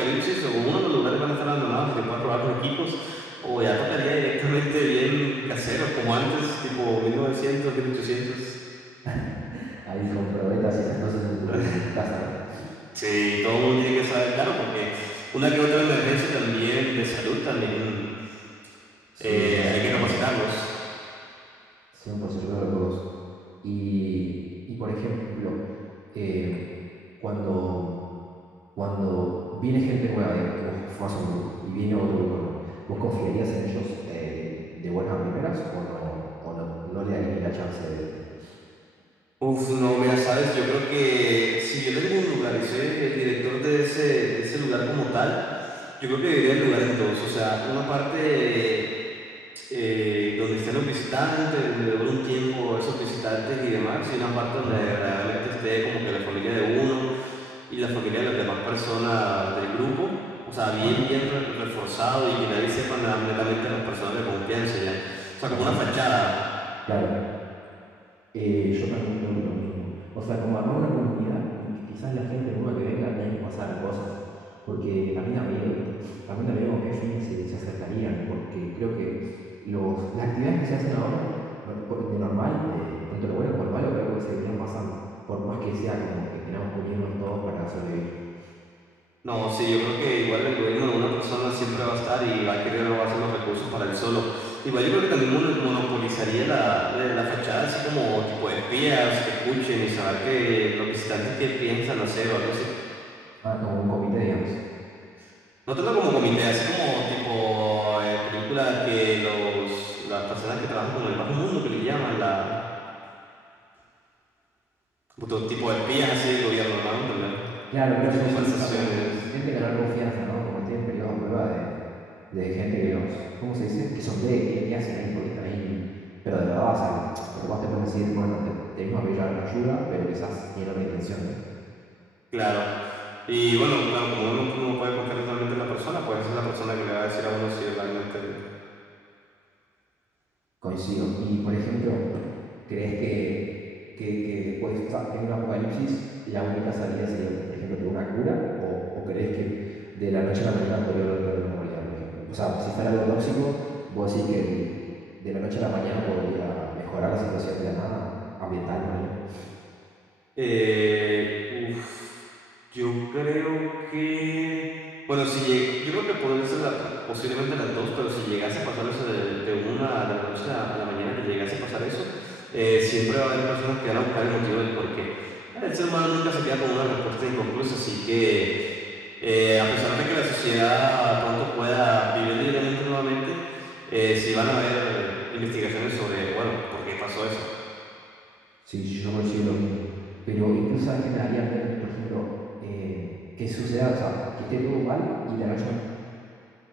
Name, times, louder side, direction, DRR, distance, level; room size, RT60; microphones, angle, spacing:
voice 1, 0.0-8.6 10.9-11.1 11.5-11.8 12.6-18.4 19.2-20.7 39.4-48.8 49.7-60.1 60.5-66.4 89.2-102.7 105.7-112.6 115.2-117.5 118.2-119.1 132.3-132.7 133.3-138.3 160.4-162.2 162.7-164.6 165.1-178.8 179.2-187.4, right 1 dB, 30° right, -6 dB, 5.1 m, -25 dB
voice 2, 9.0-12.7 19.2-20.2 21.9-23.0 23.6-24.3 24.7-25.6 26.1-26.6 27.2-28.0 28.8-38.1 38.4-38.5 54.6-54.9 60.8-60.9 65.5-65.8 66.9-67.1 68.3-74.1 74.3-79.1 79.6-81.3 81.6-85.0 85.3-88.1 103.4-104.6 117.7-121.7 122.3-125.8 126.2-131.4 140.6-142.2 142.7-143.4 144.0-146.0 146.3-153.5 153.9-154.7 155.2-158.1 158.4-159.5 172.7-172.9 188.7-189.9 190.3-192.3 192.6-193.1 193.4-195.7, right 2 dB, 75° right, -7 dB, 4.7 m, -27 dB
15.0 x 11.0 x 8.7 m, 2.5 s
cardioid pair, 75°, 7 cm